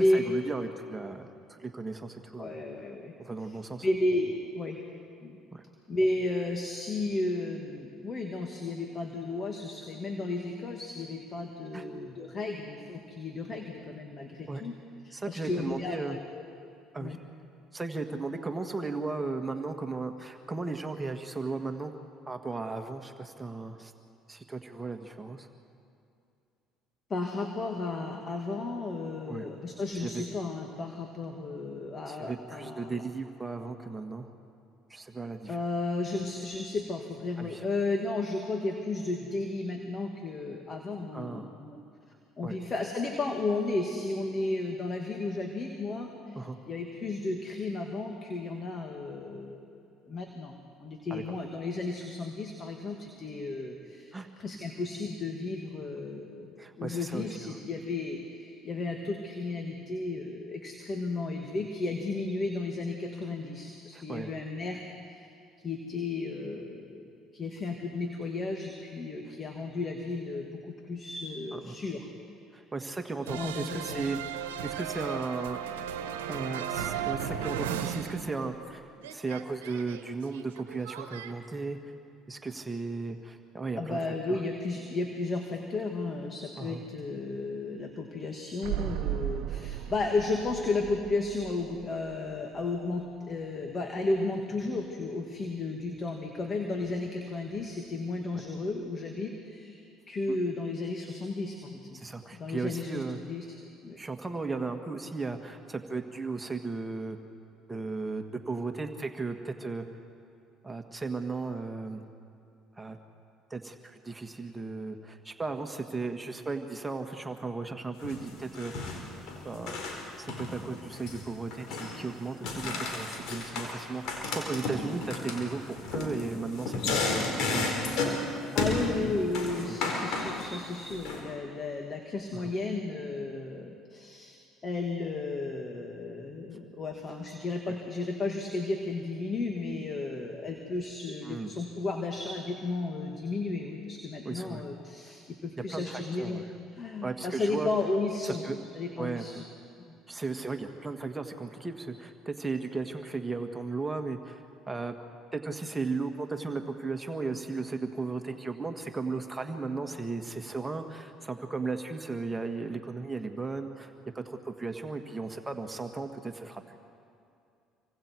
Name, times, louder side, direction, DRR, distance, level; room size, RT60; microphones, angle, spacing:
voice 1, 0.0-2.6 3.2-3.9 5.5-5.6 11.7-11.8 14.5-14.6 15.1-16.2 16.9-17.2 17.7-21.9 22.3-23.9 24.3-25.5 29.3-29.5 30.0-30.2 32.1-34.3 34.9-35.6 37.4-37.6 41.1-41.5 42.4-42.5 46.4-46.6 51.1-51.2 54.1-54.3 56.6-57.6 63.9-64.3 71.5-71.8 72.5-74.2 74.6-75.6 76.3-81.9 82.3-84.0 84.3-84.4 86.6-86.8 100.3-100.4 101.9-103.2 104.0-107.2 107.7-109.9 110.6-112.0 112.8-113.0 113.5-119.1 119.4-119.9 120.2-128.5 128.8-129.1 129.7-129.8 132.3-132.5 137.7-137.8 141.2-141.5 144.3-144.6 145.0-145.1 145.7-146.5 147.0-147.7 148.2-148.6 149.0-149.3 150.1-155.0 155.3-166.8, right 3 dB, 20° right, 5 dB, 1.8 m, -36 dB
voice 2, 2.4-3.1 3.5-3.6 3.8-4.8 5.2-5.4 5.9-14.7 15.0-16.4 17.0-17.2 27.1-33.0 35.5-41.8 42.4-50.5 50.8-65.3 65.6-72.1 73.3-74.0 83.8-102.0 102.3-103.5 103.8-104.0 128.5-134.4 134.6-146.4 146.8-148.4 148.8-149.4 149.9-150.0, left 2 dB, 35° left, 2 dB, 2.5 m, -33 dB
sound 1, 73.3-78.7 79.0-81.3, right 9 dB, 85° right, 1.2 m, -36 dB
sound 2, 88.6-92.4 92.6-92.7, right 14 dB, 70° right, 0.5 m, -36 dB
sound 3, 118.0-118.3 118.5-120.0 120.3-121.3 121.5-122.0 122.4-123.8 124.0-128.3 128.6-128.9 129.3-130.5 130.9-131.2, left 3 dB, 65° left, 4.4 m, -33 dB
28.0 x 24.5 x 4.8 m, 2.5 s
hypercardioid pair, 65°, 0 cm